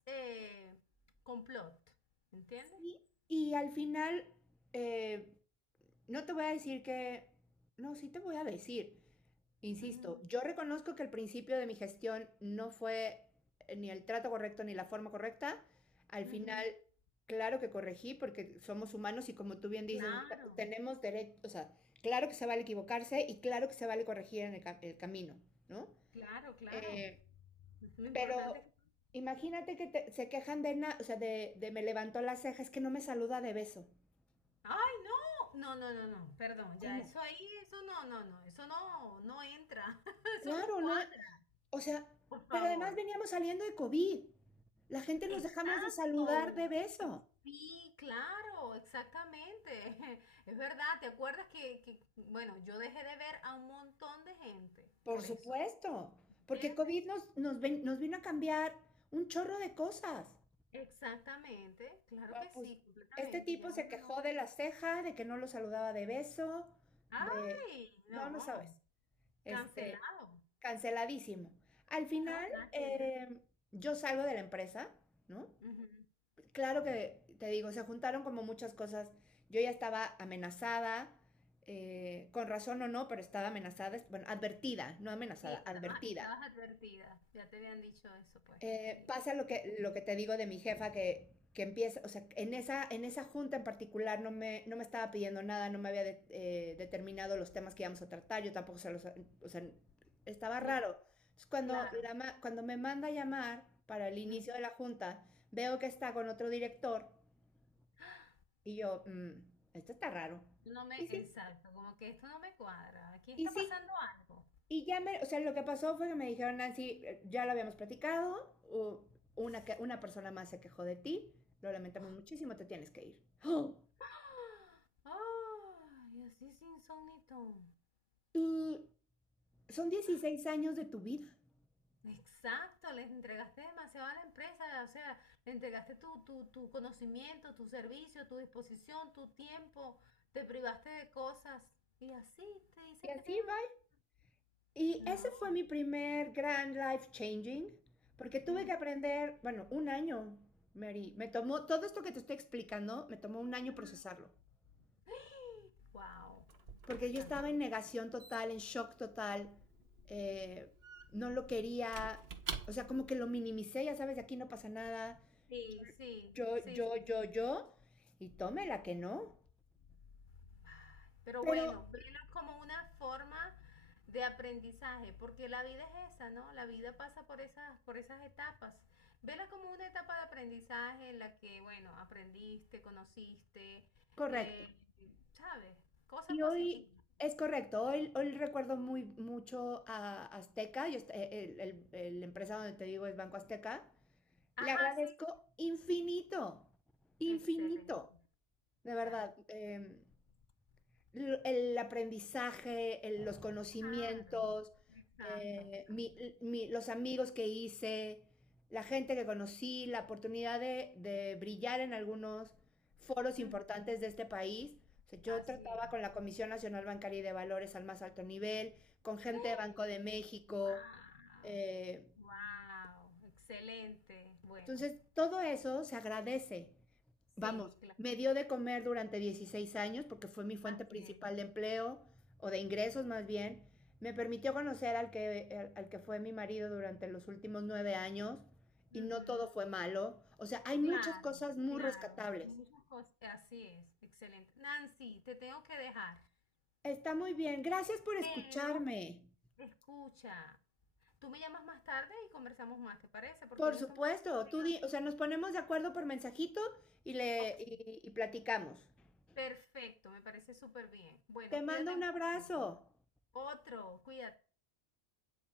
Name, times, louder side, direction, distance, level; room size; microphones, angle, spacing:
voice 1, 0.1-0.8 1.3-1.8 2.3-2.8 9.8-10.2 16.2-16.7 19.9-20.7 26.1-27.1 27.8-28.6 34.6-41.4 42.3-42.9 45.3-46.7 47.0-47.1 47.4-55.4 56.5-56.7 60.7-64.2 67.1-68.7 69.5-70.4 72.1-73.1 75.6-76.1 85.4-89.1 89.5-89.6 100.6-100.8 101.7-102.1 104.3-104.6 108.0-108.3 110.7-114.4 122.0-122.1 124.0-127.7 132.0-141.7 142.0-143.5 145.0-145.6 148.5-148.7 153.7-154.0 155.1-156.4 156.7-156.8 157.2-157.3 165.5-166.8 167.1-167.3 170.6-183.8 184.3-184.7 185.0-185.8 186.1-186.8 194.6-195.1 197.3-197.8 199.0-199.2 203.8-204.5 204.9-206.0 213.4-213.6 215.3-215.9 219.3-219.7 220.6-221.6 222.2-224.8 227.4-227.9 230.7-231.3 238.9-239.5 240.8-246.3 248.2-248.8 249.6-250.6 251.2-254.0 254.4-254.7 257.4-257.5 259.4-262.0 262.3-262.5 263.3-264.4, left 5 dB, 50° left, 0.8 m, -47 dB
voice 2, 3.3-4.3 4.7-5.3 6.1-7.2 7.8-9.0 9.6-13.2 13.7-15.6 16.1-16.7 17.3-20.2 20.6-21.8 22.0-25.4 25.7-25.9 26.7-27.2 28.1-28.6 29.1-33.9 36.8-37.1 40.4-41.0 41.7-42.1 42.5-44.3 44.9-47.2 55.1-56.2 56.5-58.8 59.1-60.3 62.3-62.7 63.2-66.7 67.3-67.6 68.1-68.7 69.5-69.9 70.6-71.6 71.9-73.4 73.7-74.9 75.3-75.5 76.5-79.2 79.5-81.2 81.7-86.3 88.6-91.3 91.5-99.8 100.3-101.0 101.5-107.2 108.7-110.5 111.0-111.2 113.4-113.7 114.7-119.0 119.4-121.3 121.6-123.2 123.4-123.8 128.3-128.8 129.7-131.3 143.0-143.8 144.8-147.7 148.2-150.5 150.7-154.3 156.9-159.6 160.1-160.7 161.1-162.2 162.7-165.2 166.4-167.7 168.2-169.4 171.4-171.7 184.2-184.5 186.3-186.8 187.2-193.9 194.6-196.6 197.2-198.1 198.8-200.0 201.1-204.7 205.2-208.2 208.7-212.5 213.0-214.8 215.1-220.8 221.4-222.1 224.7-226.7 227.4-227.7 228.0-232.1 232.4-233.7 234.0-238.5 238.9-242.5 246.8-249.2 253.6-257.6 257.9-258.8 261.5-262.8, left 2 dB, ahead, 0.6 m, -40 dB
Squeak / Wood, 156.0-163.1, right 5 dB, 65° right, 1.4 m, -49 dB
12.0 x 5.3 x 8.8 m
omnidirectional pair, 1.2 m